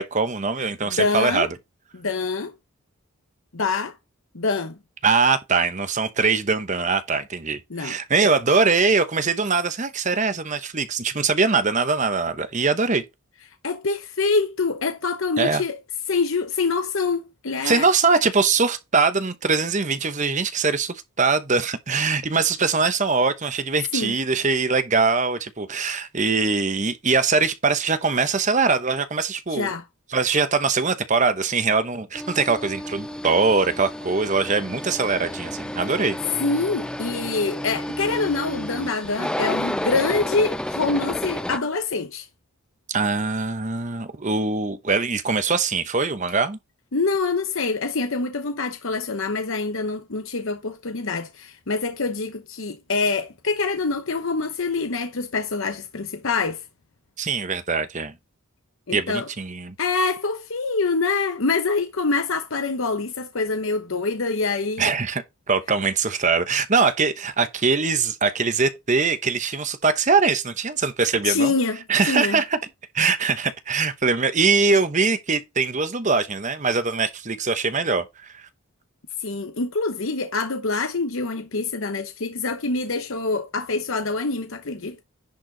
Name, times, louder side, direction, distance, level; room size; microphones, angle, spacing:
voice 1, 0.0-1.5 5.0-13.0 15.4-15.6 17.6-29.7 30.1-36.2 42.9-46.6 57.2-58.1 58.9-59.7 64.8-65.2 65.5-71.5 71.9-72.6 72.9-78.4, right 4 dB, 35° right, 0.9 m, -22 dB
voice 2, 0.8-1.5 1.9-2.5 3.5-3.9 4.3-4.8 7.7-8.0 13.6-15.8 16.1-17.9 23.9-24.1 29.5-29.8 36.4-42.3 46.9-56.6 58.9-59.3 59.8-64.9 71.0-71.8 72.0-72.4 79.2-85.0, left 3 dB, 65° left, 0.9 m, -25 dB
sound 1, 32.1-41.6, left 1 dB, 5° left, 0.5 m, -31 dB
10.5 x 4.6 x 3.9 m
head